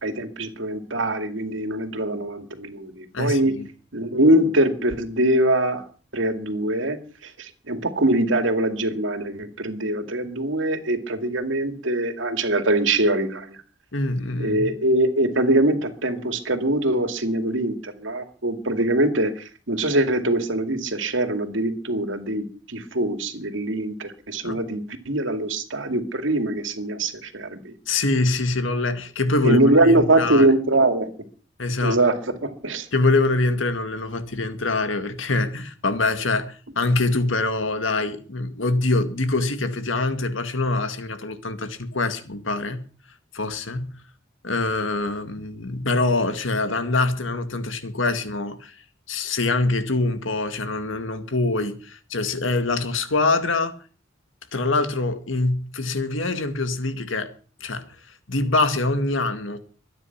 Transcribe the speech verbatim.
ai tempi supplementari, quindi non è durata novanta minuti. Poi eh sì. l'Inter perdeva tre a due, è un po' come l'Italia con la Germania che perdeva tre a due e praticamente, ah, cioè in realtà vinceva l'Italia. Mm-hmm. E, e, e praticamente a tempo scaduto ha segnato l'Inter, no? O praticamente, non so se hai letto questa notizia, c'erano addirittura dei tifosi dell'Inter che sono andati via dallo stadio prima che segnasse Acerbi. Sì, sì, sì, l'ho letto, che poi e non volevano li hanno fatti rientrare. rientrare. Esatto, Esatto. che volevano rientrare e non li hanno fatti rientrare perché, vabbè, cioè, anche tu però, dai, oddio, dico sì che effettivamente il Barcellona ha segnato l'ottantacinquesimo, mi pare, fosse, Ehm, però, cioè, ad andartene all'ottantacinquesimo sei anche tu un po', cioè, non, non- non puoi, cioè, se- è la tua squadra, tra l'altro in semifinale Champions League che, cioè, di base ogni anno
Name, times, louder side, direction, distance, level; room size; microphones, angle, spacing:
voice 1, 0.0-3.6 3.9-5.8 6.1-13.6 14.4-27.7 29.4-31.1 31.8-32.9, right 1 dB, 70° right, 2.3 m, -23 dB
voice 2, 3.1-3.7 13.9-14.6 24.4-24.6 27.9-30.5 31.6-32.0 32.9-42.8 43.3-43.9 44.4-48.7 49.1-53.7 54.5-57.3 57.6-57.8 58.3-59.6, left 2 dB, 75° left, 2.0 m, -24 dB
23.0 x 9.6 x 5.9 m
head